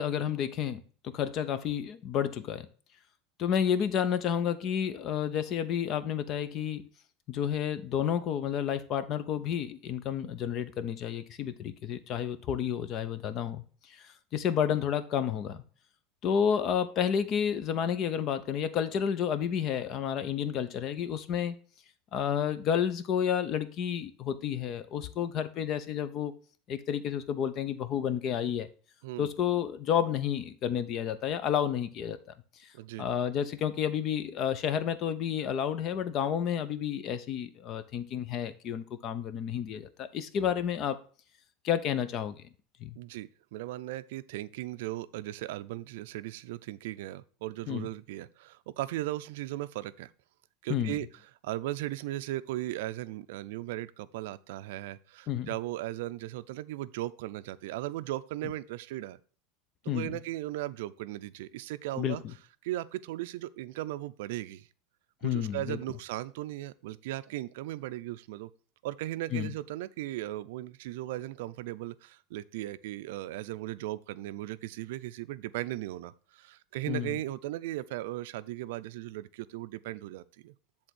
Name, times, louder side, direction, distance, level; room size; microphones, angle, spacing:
voice 1, 0.0-2.7 3.4-6.9 7.3-15.6 16.2-21.5 22.1-26.3 26.7-28.7 29.2-32.2 33.0-41.0 41.6-42.4 42.8-43.0 47.7-47.9 50.7-50.9 55.3-55.5 59.9-60.1 62.0-62.2 65.2-65.8 69.3-69.5 76.9-77.2, left 9 dB, 45° left, 0.8 m, -30 dB
voice 2, 32.7-33.1 42.9-50.1 50.6-51.1 51.4-59.2 59.8-62.2 62.6-64.7 65.2-68.5 68.8-80.5, right 15 dB, 80° right, 0.4 m, -37 dB
7.8 x 3.6 x 6.0 m
supercardioid pair, 120°, 0 cm